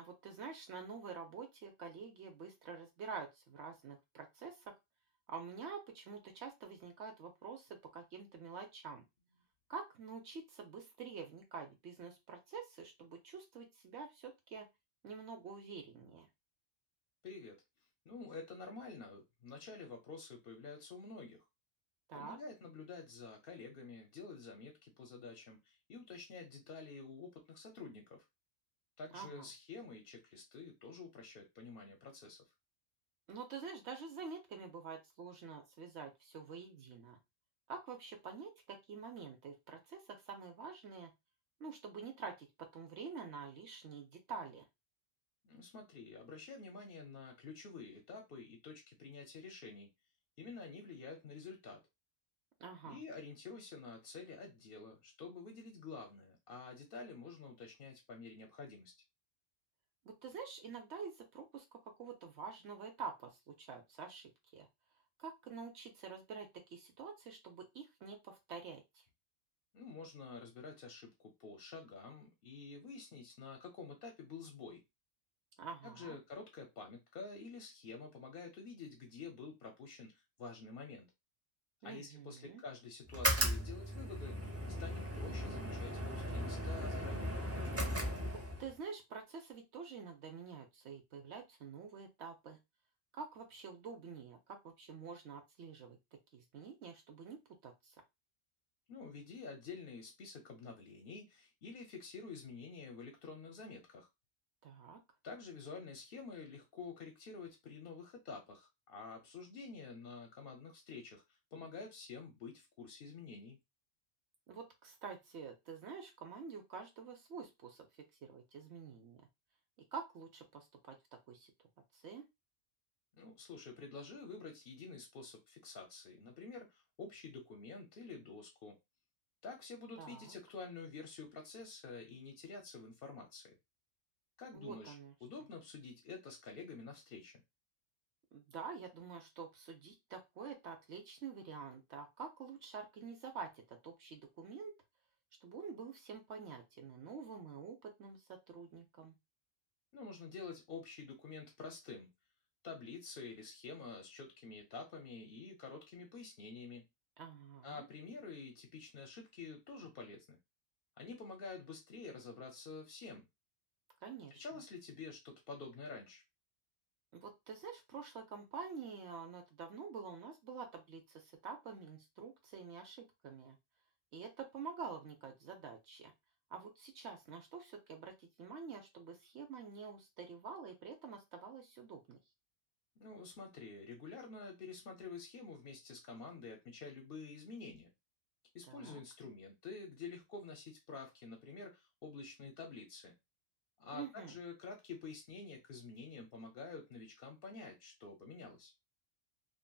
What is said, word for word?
Вот ты знаешь, на новой работе коллеги быстро разбираются в разных процессах, а у меня почему-то часто возникают вопросы по каким-то мелочам. Как научиться быстрее вникать в бизнес-процессы, чтобы чувствовать себя все-таки немного увереннее? Привет. Ну, это нормально. Вначале вопросы появляются у многих. Так, Помогает наблюдать за коллегами, делать заметки по задачам и уточнять детали у опытных сотрудников. Также ага. схемы и чек-листы тоже упрощают понимание процессов. Но ты знаешь, даже с заметками бывает сложно связать все воедино. Как вообще понять, какие моменты в процессах самые важные, ну, чтобы не тратить потом время на лишние детали? Ну, смотри, обращай внимание на ключевые этапы и точки принятия решений. Именно они влияют на результат. Ага. И ориентируйся на цели отдела, чтобы выделить главное, а детали можно уточнять по мере необходимости. Вот ты знаешь, иногда из-за пропуска какого-то важного этапа случаются ошибки. Как научиться разбирать такие ситуации, чтобы их не повторять? Ну, можно разбирать ошибку по шагам и выяснить, на каком этапе был сбой. Ага. Также короткая памятка или схема помогает увидеть, где был пропущен важный момент. А если после Мгм. каждой ситуации делать выводы, станет проще замечать узкие места заранее. Ты знаешь, процессы ведь тоже иногда меняются и появляются новые этапы. Как вообще удобнее, как вообще можно отслеживать такие изменения, чтобы не путаться? Ну, введи отдельный список обновлений или фиксируй изменения в электронных заметках. Так. Также визуальные схемы легко корректировать при новых этапах, а обсуждения на командных встречах помогают всем быть в курсе изменений. Вот, кстати, ты знаешь, в команде у каждого свой способ фиксировать изменения. И как лучше поступать в такой ситуации? Ну, слушай, предложи выбрать единый способ фиксации, например, общий документ или доску. Так все будут видеть Так, актуальную версию процесса и не теряться в информации. Как вот думаешь, оно что. удобно обсудить это с коллегами на встрече? Да, я думаю, что обсудить такое– это отличный вариант. А как лучше организовать этот общий документ, чтобы он был всем понятен и новым, и опытным сотрудникам? Ну, нужно делать общий документ простым. Таблица или схема с четкими этапами и короткими пояснениями. А Ага. примеры и типичные ошибки тоже полезны. Они помогают быстрее разобраться всем. Конечно. Встречалось ли тебе что-то подобное раньше? Вот ты знаешь, в прошлой компании, а, но это давно было, у нас была таблица с этапами, инструкциями, ошибками. И это помогало вникать в задачи. А вот сейчас на что все-таки обратить внимание, чтобы схема не устаревала и при этом оставалась удобной? Ну, смотри, регулярно пересматривай схему вместе с командой и отмечай любые изменения. Используй Так. инструменты, где легко вносить правки, например, облачные таблицы. А Мгм. также краткие пояснения к изменениям помогают новичкам понять, что поменялось.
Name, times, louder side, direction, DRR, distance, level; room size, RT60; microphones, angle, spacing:
voice 1, 0.0-4.7 5.3-9.0 9.7-14.7 15.0-16.3 22.1-22.4 29.1-29.5 33.3-37.2 37.7-41.1 41.6-44.6 52.6-53.0 60.0-64.7 65.2-68.8 75.6-76.2 81.8-82.6 88.3-92.6 93.1-96.0 96.3-98.0 104.6-105.0 114.5-117.9 118.2-119.2 119.9-121.0 121.3-121.5 121.9-122.2 130.0-130.3 134.5-135.1 138.3-144.7 145.4-149.1 157.2-157.9 164.0-164.6 167.2-173.6 174.1-176.1 176.5-182.2 188.7-189.0 193.9-194.3, right 5 dB, 70° right, 4 dB, 0.8 m, -48 dB
voice 2, 17.2-17.6 18.1-21.4 22.1-28.2 29.0-32.4 45.4-49.9 50.4-51.8 52.9-58.9 69.7-71.1 71.4-74.8 75.8-81.1 81.8-84.5 84.8-87.3 98.9-104.1 105.2-111.2 111.5-113.6 123.1-128.8 129.4-133.5 134.4-135.0 135.2-137.3 149.9-152.1 152.6-156.8 157.6-160.4 161.0-163.3 164.3-166.2 183.0-187.9 188.5-193.1 193.8-198.7, left 4 dB, 60° left, 2 dB, 0.7 m, -49 dB
sound 1, 83.1-88.7, equal, 20° right, 0.4 m, -37 dB
2.7 x 2.6 x 2.2 m, 0.22 s
omnidirectional pair, 1.2 m